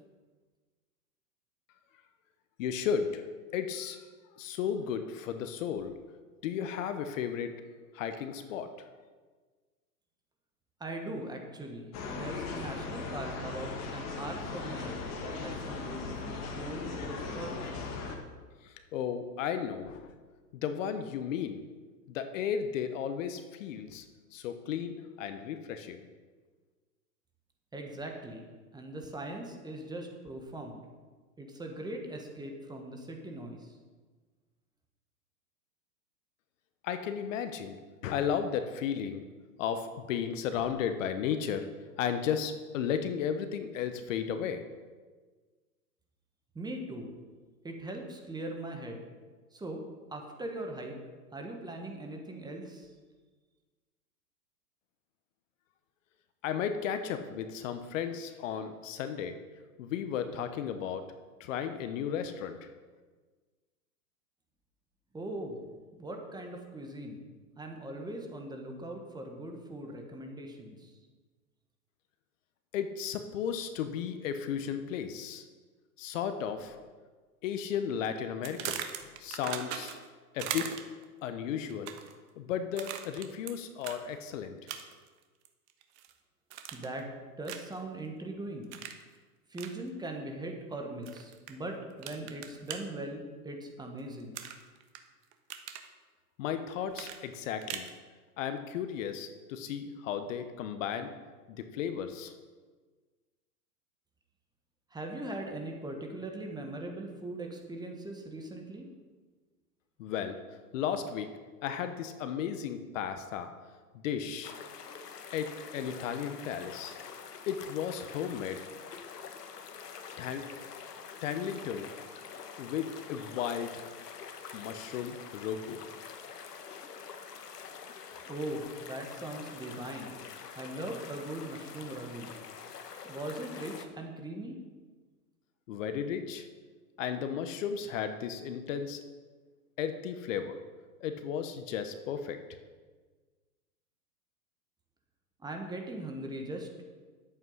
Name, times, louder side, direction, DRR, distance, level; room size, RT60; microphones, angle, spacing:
voice 1, 2.6-3.3 3.5-4.0 4.4-5.9 6.4-7.5 7.9-8.7 18.6-20.1 20.5-21.6 22.1-24.1 24.3-26.0 36.8-37.8 38.0-39.3 39.6-41.7 42.0-44.6 56.4-59.4 59.8-61.1 61.4-62.7 72.7-75.4 76.0-76.8 77.4-78.8 79.2-80.0 80.3-80.8 81.2-82.0 82.4-84.6 96.4-97.9 98.4-101.1 101.5-102.3 110.0-110.4 110.7-111.3 111.6-113.5 114.0-114.5 115.3-117.0 117.5-118.6 120.2-120.5 121.2-121.9 122.6-123.8 124.5-125.8 135.7-136.5 137.0-139.0 139.8-140.6 141.0-142.4, left 8 dB, 55° left, 9 dB, 1.1 m, -34 dB
voice 2, 10.8-11.9 12.2-17.7 27.7-28.4 28.7-30.8 31.4-33.8 46.5-47.1 47.6-49.0 49.5-49.8 50.1-51.0 51.3-52.9 65.1-65.6 65.9-67.2 67.6-71.0 86.7-88.7 89.5-94.4 104.9-108.9 128.3-130.2 130.5-132.3 133.0-134.6 145.4-146.7, right 1 dB, 10° right, 2 dB, 1.4 m, -40 dB
sound 1, 11.9-18.2, left 4 dB, 35° left, 1.9 m, -38 dB
Stepping On a Can, 78.4-80.1 80.4-81.0 81.7-82.2 82.8-83.5 83.8-84.0 84.7-85.1 85.5-86.1 86.5-87.0 87.5-87.8 88.7-89.0 89.5-89.7 91.1-91.5 92.0-92.8 94.3-95.0 95.3-95.9 96.9-97.9, right 10 dB, 45° right, 1.3 m, -39 dB
Small Creek (Close-Miked), 114.4-133.9, left 6 dB, 80° left, 1.4 m, -46 dB
11.0 x 8.5 x 5.5 m, 1.4 s
hypercardioid pair, 120°, 47 cm